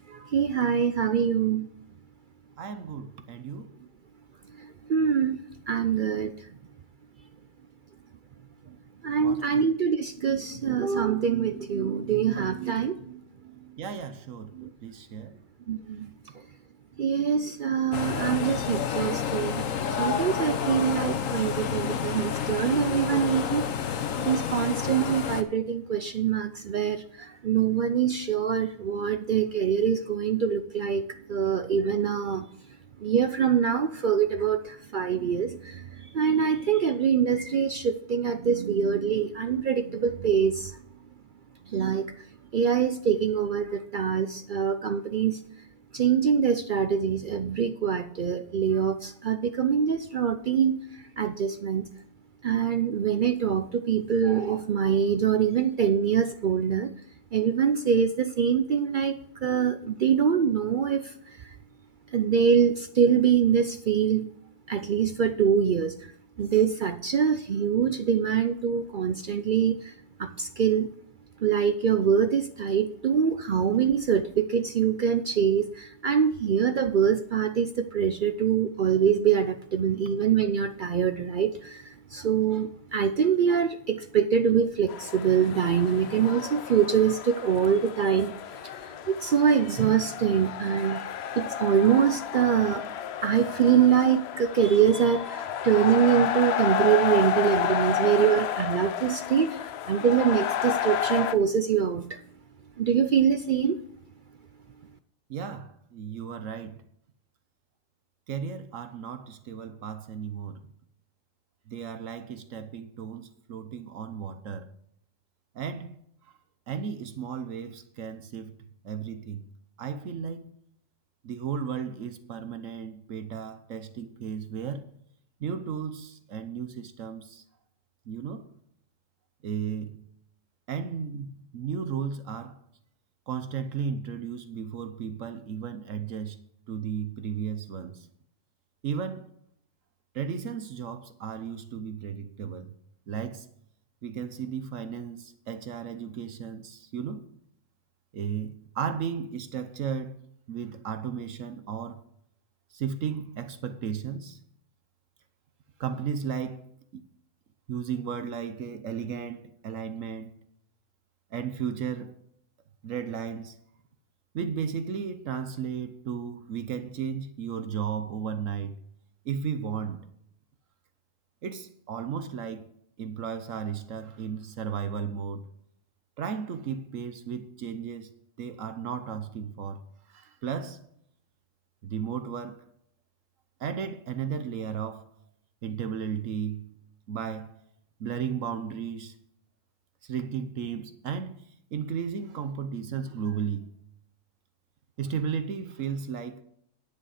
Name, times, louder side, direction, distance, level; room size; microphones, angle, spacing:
voice 1, 0.1-1.7 4.6-6.4 9.0-13.2 14.5-14.7 15.7-16.1 17.0-19.6 20.0-23.7 24.2-32.5 33.0-40.7 41.7-42.1 42.5-45.4 45.9-50.8 51.2-51.9 52.4-56.9 57.3-61.1 62.1-64.3 64.7-65.9 66.4-69.9 70.2-70.9 71.4-88.3 88.6-88.7 89.1-91.0 91.4-92.8 93.2-102.2 102.8-103.8, right 8 dB, 60° right, 0.5 m, -24 dB
voice 2, 2.6-3.7 9.2-9.7 13.8-14.6 14.8-15.4 21.1-21.2 105.3-106.8 108.3-110.6 111.7-114.7 115.5-115.9 116.7-118.5 118.8-119.4 119.8-120.5 121.2-124.8 125.4-127.4 128.1-128.5 129.4-130.0 130.7-132.6 133.3-136.4 136.7-138.1 138.8-139.3 140.1-142.7 143.1-143.5 144.0-147.3 148.1-150.1 150.5-152.0 152.7-154.4 155.8-156.6 156.9-157.0 157.7-160.3 161.3-162.1 162.8-163.6 164.3-168.8 169.2-170.0 171.4-172.7 173.0-175.5 176.2-178.1 178.4-179.8 180.1-180.8 181.8-182.6 183.6-185.1 185.6-186.7 187.1-187.5 188.0-189.1 190.0-191.4 191.7-193.8 195.0-196.4, right 7 dB, 75° right, 1.2 m, -34 dB
sound 1, 17.9-25.4, left 7 dB, 85° left, 1.3 m, -29 dB
sound 2, 84.9-101.4, left 10 dB, 65° left, 0.7 m, -31 dB
10.0 x 8.6 x 4.9 m
omnidirectional pair, 1.3 m